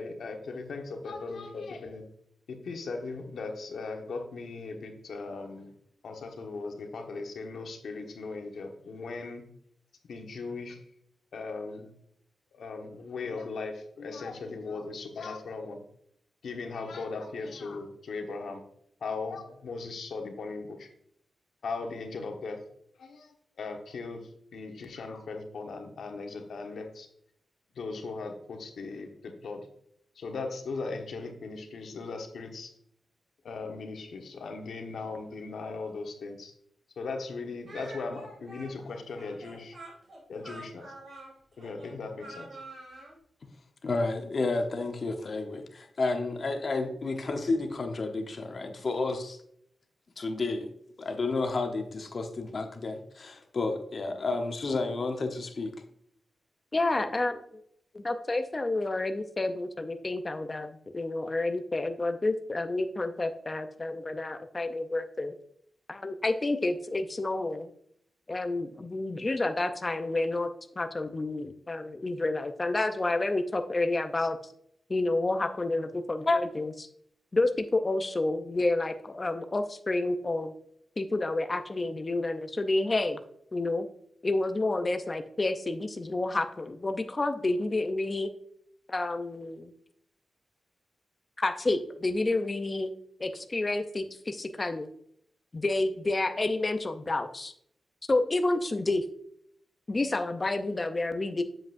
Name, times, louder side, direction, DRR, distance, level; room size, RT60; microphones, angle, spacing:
voice 1, 0.0-2.0 2.5-5.7 6.0-9.4 10.1-10.8 11.3-11.9 12.5-15.8 16.4-18.6 19.0-20.9 21.6-22.6 23.0-27.1 27.7-29.7 30.1-32.7 33.4-36.5 37.0-39.8 40.3-40.8 41.6-42.6, left 4 dB, 85° left, 3 dB, 1.2 m, -38 dB
Speech, 37.7-43.1, right 2 dB, 45° right, 3.1 m, -47 dB
voice 2, 43.8-49.4 50.2-50.7 51.0-55.8, left 3 dB, 45° left, 5 dB, 1.0 m, -31 dB
voice 3, 56.7-57.6 57.9-65.3 65.9-67.7 68.3-70.5 70.8-74.4 74.9-76.9 77.3-80.5 81.0-83.2 83.5-83.9 84.2-88.3 88.9-89.7 91.4-92.9 93.2-94.9 95.5-97.5 98.1-99.0 99.9-101.4, left 2 dB, 25° left, 8 dB, 0.5 m, -29 dB
7.8 x 7.6 x 2.6 m, 0.69 s
wide cardioid pair, 140°, 0 cm